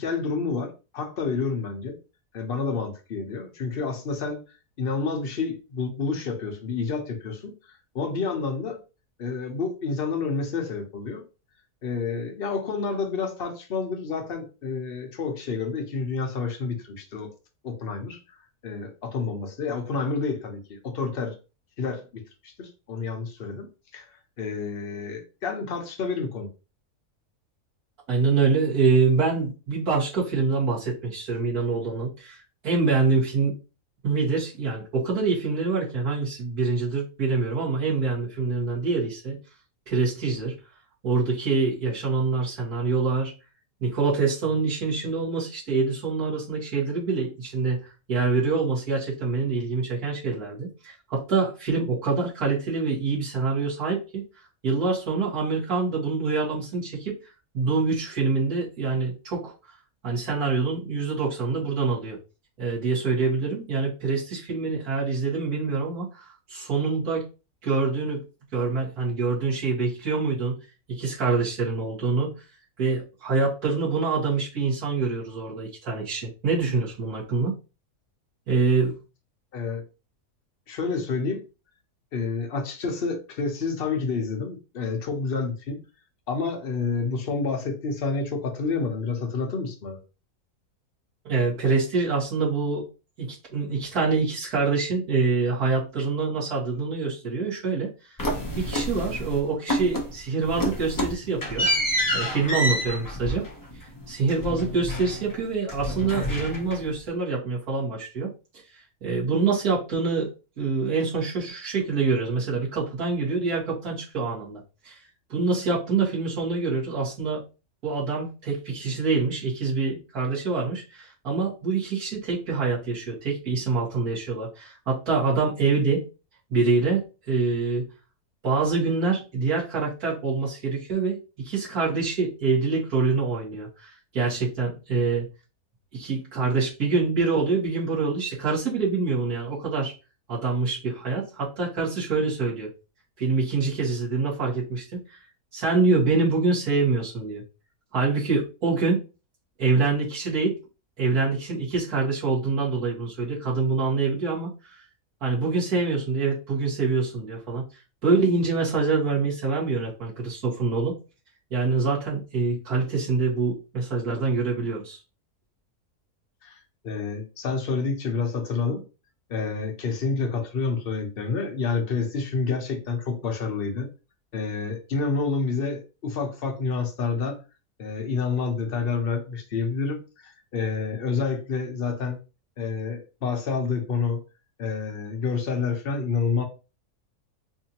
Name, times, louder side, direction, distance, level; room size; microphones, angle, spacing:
voice 1, 0.0-2.0 2.3-4.4 4.8-7.5 7.9-8.8 9.2-11.2 11.8-17.3 17.6-18.4 18.6-21.3 21.8-23.7 23.9-24.1 24.4-26.5 79.5-79.8 80.7-81.4 82.1-85.8 86.3-90.0 166.4-168.8 169.3-173.9 174.3-177.4 177.8-182.2 182.6-184.2 184.6-186.4, left 4 dB, 45° left, 0.9 m, -29 dB
voice 2, 28.1-33.5 34.0-39.4 39.9-40.6 41.0-43.3 43.8-54.2 54.6-57.2 57.5-59.5 60.0-62.2 62.6-67.3 67.6-68.2 68.5-70.6 70.9-72.4 72.8-77.5 78.5-79.0 91.2-92.8 93.2-98.2 98.5-101.7 102.1-103.5 104.1-108.3 108.7-110.3 110.6-115.0 115.3-117.4 117.8-126.0 126.5-127.9 128.4-135.3 135.9-139.9 140.3-142.7 143.2-145.2 145.5-147.4 147.9-149.0 149.6-150.6 151.0-154.5 155.2-157.7 158.0-161.0 161.5-165.0, right 4 dB, 70° right, 2.3 m, -25 dB
sound 1, 98.2-99.4 99.7-100.2 100.4-105.4 105.7-107.0, equal, 20° left, 0.6 m, -28 dB
4.6 x 2.7 x 2.8 m
omnidirectional pair, 1.6 m